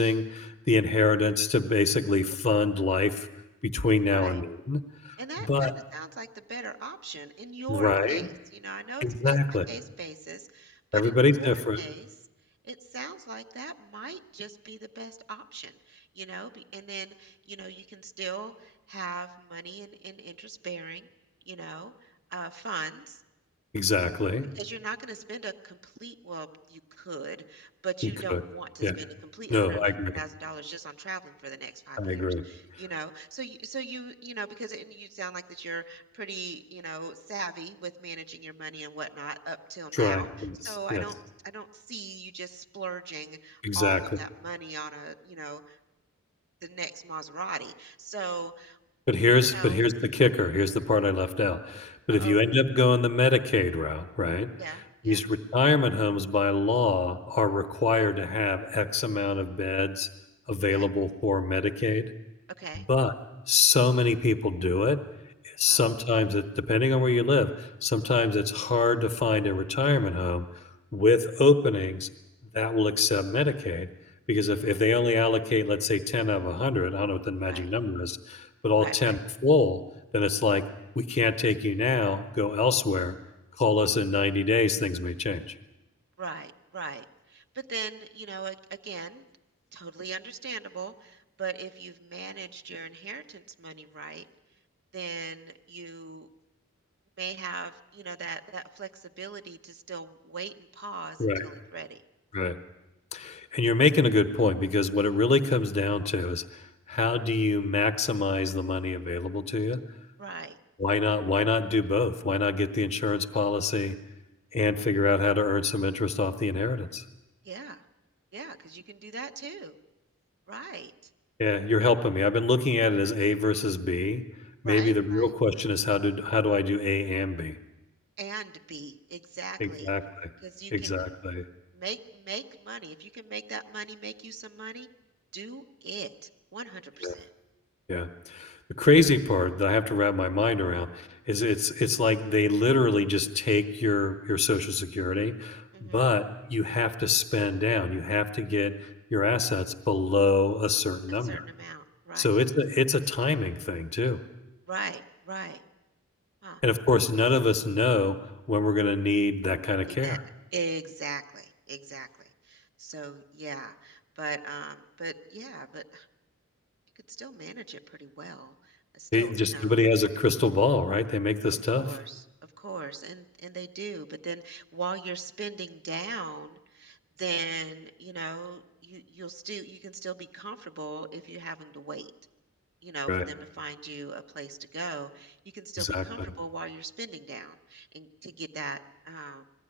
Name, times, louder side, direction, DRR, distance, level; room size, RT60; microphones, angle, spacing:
voice 1, 0.0-3.3 3.6-5.7 7.7-8.3 9.0-9.7 10.9-11.8 23.7-24.5 28.0-28.4 28.8-29.0 29.5-30.1 32.0-32.4 39.9-41.0 43.6-44.0 49.1-54.5 55.0-60.1 60.5-62.1 62.7-63.1 63.5-65.0 65.4-70.4 70.9-72.1 72.5-73.9 74.3-79.8 80.1-80.6 81.0-83.1 83.6-85.5 101.2-101.5 102.3-102.6 103.1-109.8 110.8-113.9 114.5-117.0 121.4-124.2 124.6-127.6 129.6-130.3 130.7-131.4 137.0-137.1 137.9-151.4 152.2-154.2 156.6-160.2 169.1-172.0 183.1-183.2 185.8-186.0, left 3 dB, 30° left, 8 dB, 0.8 m, -25 dB
voice 2, 4.1-4.4 5.2-9.4 9.7-12.1 12.6-21.1 21.5-23.2 24.5-29.8 30.1-41.2 41.4-45.8 46.6-48.8 49.5-49.8 52.1-52.4 54.6-55.2 60.7-60.9 62.6-62.8 65.7-66.1 67.9-68.1 74.6-74.8 77.4-77.7 78.7-79.2 86.2-89.3 89.7-94.3 94.9-96.3 97.2-102.0 110.2-110.6 117.4-117.8 118.3-119.7 120.5-120.9 124.6-125.3 128.2-129.9 130.4-131.1 131.7-134.9 135.3-137.3 145.7-146.0 151.1-152.3 154.7-155.6 156.4-156.6 159.8-160.2 160.5-166.1 167.1-169.8 171.7-172.2 172.6-182.1 182.8-189.4, right 4 dB, 50° right, 9 dB, 0.9 m, -39 dB
20.5 x 15.5 x 9.9 m, 0.98 s
head